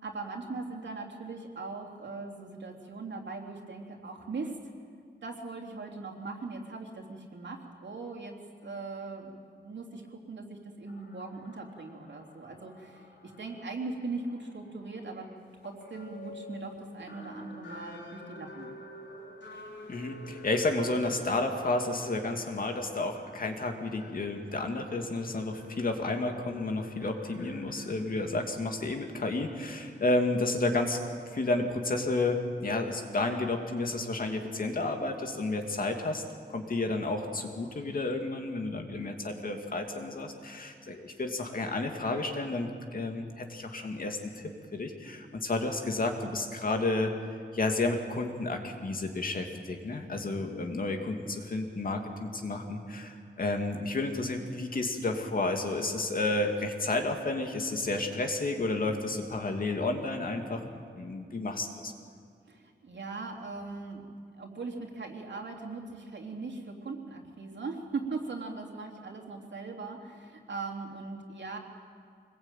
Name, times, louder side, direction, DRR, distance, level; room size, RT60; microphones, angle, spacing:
voice 1, 0.0-4.5 5.2-8.4 8.6-15.3 15.6-18.7 62.5-64.1 64.4-71.6, right 3 dB, 70° right, 1 dB, 3.5 m, -40 dB
sound 1, 10.9-28.3, left 2 dB, 80° left, 4.8 m, -50 dB
voice 2, 19.9-31.0 31.3-36.2 36.5-44.4 44.7-47.2 47.5-60.6 60.9-61.9, left 2 dB, 50° left, 4 dB, 2.5 m, -31 dB
25.5 x 21.0 x 9.2 m, 2.2 s
wide cardioid pair, 175°, 19 cm